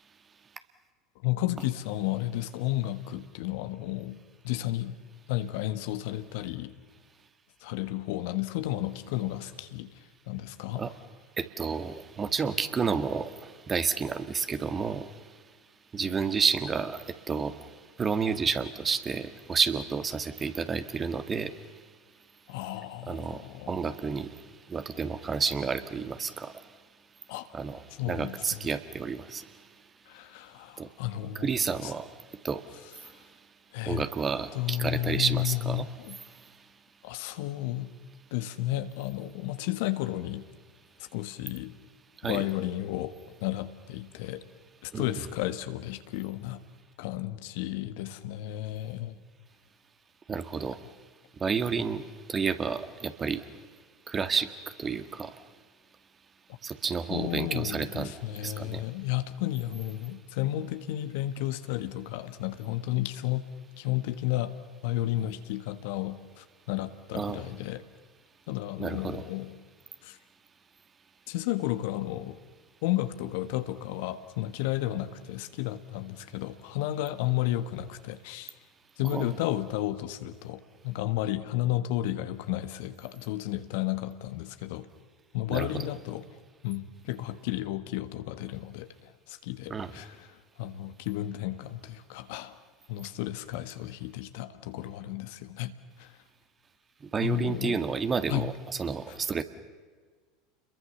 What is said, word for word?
あの和樹さんはあれですか、音楽っていうのはあの実際に何か演奏されたりされる方なんですか、それともあの聞くのが好きなんですか？あ、えっと、もちろん聞くのも大好きなんですけども、自分自身が、えっと、プロミュージシャンとしてお仕事をさせていただいているので、ああの、音楽にはとても関心があると言いますか、あ、あの、そうな長くんですね。付き合っております。と、あのクリさんは、えっと、音えーっ楽は聴かれたりしますとか？あ、そうですね。あの、まあ、小さい頃に少しはい。バイオリンを習っていて、ストレス解消で弾くような感じですね。なるほど。バイオリンといえば、やっぱりクラシックというか、そっちの方を勉強されたんそうですですかね。ね。いや、特にあの専門的に勉強したりとかじゃなくて、本当に基礎、基本的なバイオリンの弾き方を習ったぐらあいで、ただああ、なるほど。の小さい頃からあの音楽とか歌とかはそんな嫌いではなくて好きだったんですけど、鼻があんまり良くなくて、自分で歌を歌おうとするとなんかあんまり鼻の通りが良くないせいか上手に歌えなかったんですけど、このバイオリなるほど。ンだと、うん、結構はっきり大きい音が出るので好きで、うん。あの気分転換というか、このストレス解消で弾いてきたところはあるんですよね。バイオリンっていうのは今ではい。もそのストレ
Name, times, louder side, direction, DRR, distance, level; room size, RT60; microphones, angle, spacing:
voice 1, 1.1-5.0 5.3-6.7 7.6-10.8 22.5-23.7 27.3-27.5 28.0-28.6 30.0-31.5 31.8-31.9 33.0-33.1 33.7-34.0 34.5-36.2 37.0-37.9 38.3-40.5 41.0-41.8 42.2-44.4 44.8-46.6 47.0-49.2 57.1-63.5 63.8-64.6 64.8-67.8 68.5-69.5 70.0-70.2 71.3-72.4 72.8-78.5 79.0-84.9 85.3-86.2 86.6-92.6 92.9-96.2 97.2-97.8 98.3-98.5 99.1-99.2, left 14 dB, 65° left, 11 dB, 1.5 m, -33 dB
voice 2, 11.4-15.4 15.9-22.0 23.1-26.8 27.5-29.9 30.8-30.9 31.4-33.5 33.9-36.7 42.2-42.4 44.9-45.2 50.3-55.6 56.6-58.9 67.1-67.5 68.8-69.2 79.1-79.4 85.5-85.8 89.7-89.9 97.0-98.5 98.8-99.4, right 5 dB, 30° right, 10 dB, 1.8 m, -31 dB
30.0 x 22.5 x 7.0 m, 1.5 s
hypercardioid pair, 75°, 0 cm